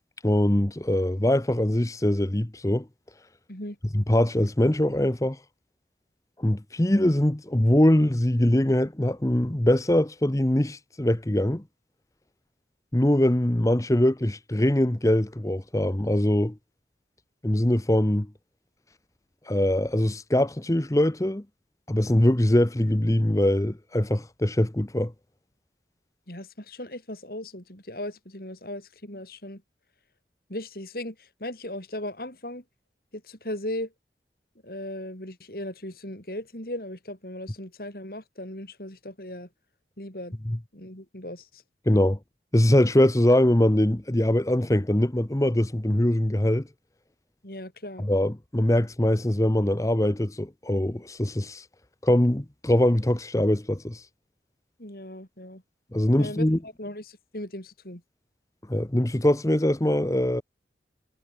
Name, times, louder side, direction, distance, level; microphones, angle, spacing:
voice 1, 0.2-2.8 3.9-5.4 6.4-11.6 12.9-16.5 17.4-18.3 19.5-21.4 21.9-25.1 40.5-40.6 41.9-42.2 42.5-46.7 48.0-51.6 52.0-54.0 55.9-56.6 58.7-60.4, left 1 dB, 20° left, 0.9 m, -22 dB
voice 2, 26.3-29.6 30.5-32.6 33.1-33.9 34.6-39.5 40.0-40.3 40.7-41.6 47.4-48.1 54.8-55.6 56.2-58.0, left 1 dB, 55° left, 5.7 m, -37 dB
head